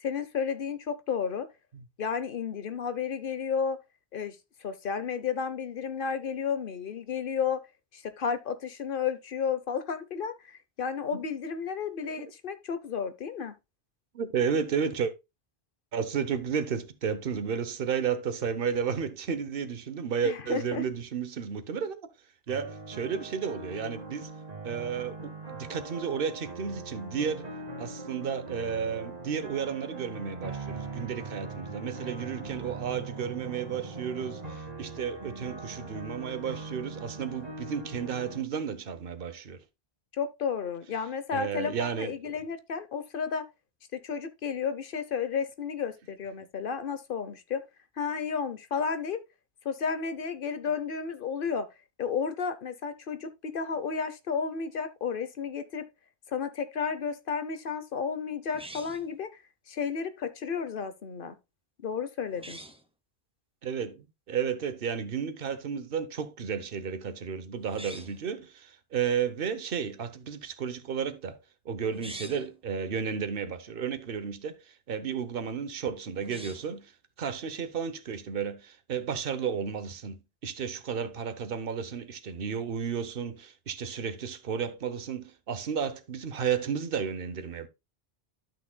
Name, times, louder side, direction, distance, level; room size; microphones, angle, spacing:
voice 1, 0.0-1.5 2.0-3.8 4.1-4.4 4.6-7.6 7.9-13.6 20.2-20.8 40.2-43.5 43.9-47.6 48.0-49.2 49.6-51.7 52.0-55.9 56.3-59.3 59.7-61.4 61.8-62.6, left 6 dB, 60° left, 1.0 m, -32 dB
voice 2, 14.1-15.1 15.9-22.0 22.5-24.3 24.6-27.5 27.8-39.6 41.3-42.3 63.6-71.4 71.6-74.6 74.9-76.9 77.2-87.7, right 7 dB, 65° right, 1.0 m, -32 dB
sound 1, 22.5-38.4, right 3 dB, 40° right, 1.9 m, -41 dB
sound 2, 58.5-59.1 62.3-62.8 67.6-68.3 71.9-72.5 76.1-76.8, right 1 dB, 5° right, 0.5 m, -45 dB
12.5 x 6.0 x 2.2 m
omnidirectional pair, 1.0 m